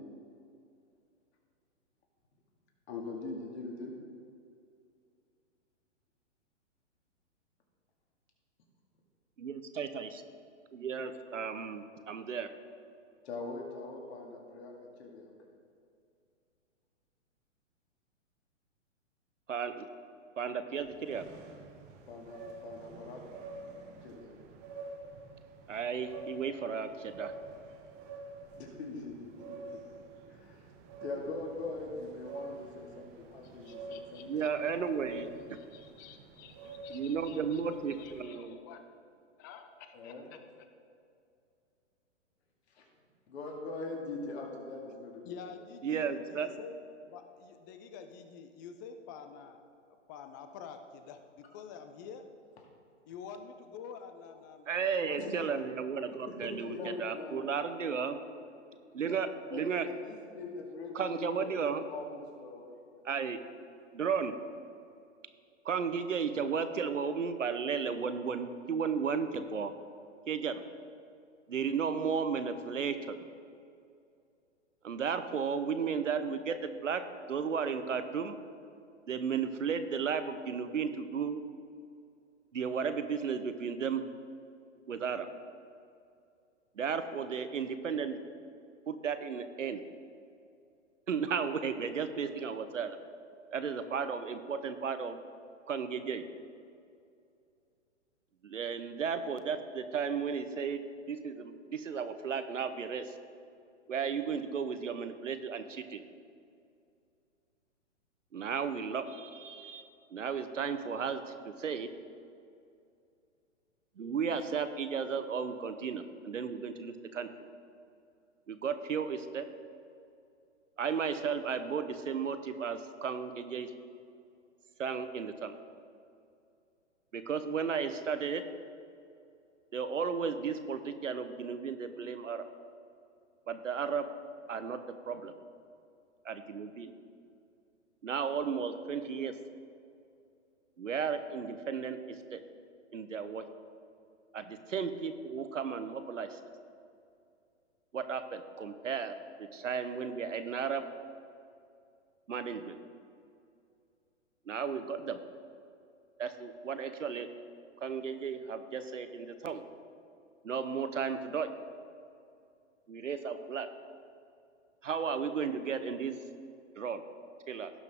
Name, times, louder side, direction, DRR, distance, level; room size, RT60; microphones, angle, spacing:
voice 1, 2.9-3.9 13.2-15.3 22.1-23.2 24.0-24.3 28.6-29.2 29.5-29.8 30.3-30.7 31.0-34.5 39.9-40.3 42.7-42.9 43.3-45.5 55.2-55.3 56.3-57.9 59.5-63.0, left 3 dB, 60° left, 0 dB, 2.5 m, -42 dB
voice 2, 9.4-10.2 10.7-12.5 19.5-19.8 20.4-21.2 25.7-27.3 34.3-35.3 36.9-38.5 45.8-46.5 54.7-58.2 58.9-59.9 60.9-61.8 63.0-63.4 63.9-64.3 65.6-69.7 70.3-70.6 71.5-73.2 74.8-77.0 77.3-78.4 79.1-81.4 82.5-84.0 84.9-85.3 86.8-88.2 88.9-89.8 91.1-93.0 93.5-95.2 95.7-96.2 98.4-100.8 101.1-103.1 103.9-106.0 108.3-109.8 110.1-111.9 114.0-117.3 118.5-119.5 120.8-123.7 124.8-125.5 127.1-128.4 129.7-132.4 133.5-134.0 134.5-134.8 135.1-135.3 136.2-136.9 138.0-139.3 140.8-142.0 142.3-142.4 142.9-143.4 144.3-146.4 147.9-149.1 149.4-150.8 152.3-152.7 154.5-155.2 156.2-157.3 157.8-159.6 160.4-161.5 162.9-163.7 164.8-166.1 166.8-167.0 167.5-167.7, right 6 dB, 80° right, 10 dB, 0.9 m, -34 dB
sound 1, 20.8-38.2, right 3 dB, 30° right, 1.0 m, -48 dB
voice 3, 33.4-34.5 35.5-38.8 39.4-40.7 45.3-49.6 50.1-52.3 53.0-55.7, left 6 dB, 15° left, 8 dB, 0.4 m, -49 dB
17.0 x 5.8 x 3.6 m, 2.5 s
figure-of-eight pair, 120°, 37 cm